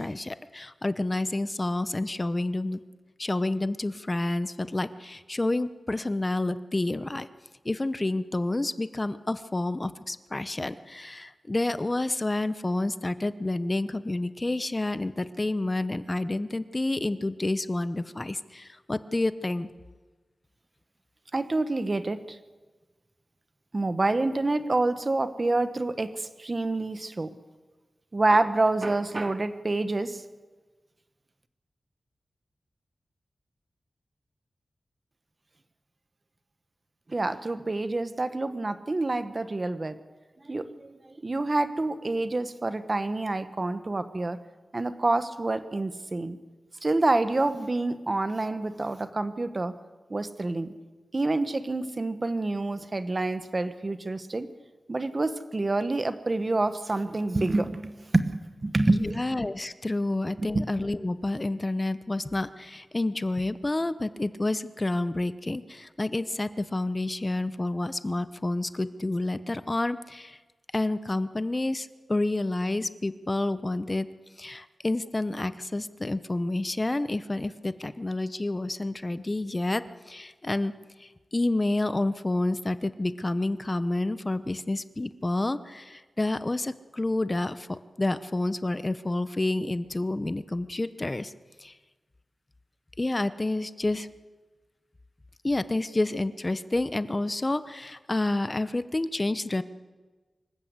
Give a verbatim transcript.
pressure. Organizing songs and showing them showing them to friends felt like showing personality, right? Even ringtones become a form of expression. That was when phones started blending communication, entertainment, and identity into this one device. What do you think? I totally get it. Mobile internet also appeared through extremely slow. Web browsers loaded pages Yeah, through pages that look nothing like the real web. You you had two ages for a tiny icon to appear, and the costs were insane. Still, the idea of being online without a computer was thrilling. Even checking simple news headlines felt futuristic, but it was clearly a preview of something bigger. Yes, true. I think early mobile internet was not enjoyable, but it was groundbreaking. Like it set the foundation for what smartphones could do later on, and companies realized people wanted instant access to information, even if the technology wasn't ready yet. And email on phones started becoming common for business people. That was a clue that, pho- that phones were evolving into mini computers. Yeah, I think it's just yeah, I think it's just interesting, and also uh, everything changed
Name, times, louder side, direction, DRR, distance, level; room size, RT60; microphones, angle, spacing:
voice 1, 0.0-2.8 3.2-7.3 7.6-19.7 58.9-70.4 70.7-74.1 74.4-91.3 91.6-91.7 93.0-94.1 95.4-99.6, left 2 dB, 25° left, 14 dB, 0.8 m, -29 dB
voice 2, 21.3-22.4 23.7-27.3 28.1-30.2 37.1-40.0 40.4-44.4 44.7-46.4 46.8-49.7 50.1-50.7 51.1-54.5 54.9-59.2 60.4-60.5, right 2 dB, 35° right, 11 dB, 1.2 m, -27 dB
25.5 x 14.5 x 8.2 m, 1.3 s
wide cardioid pair, 115°, 0 cm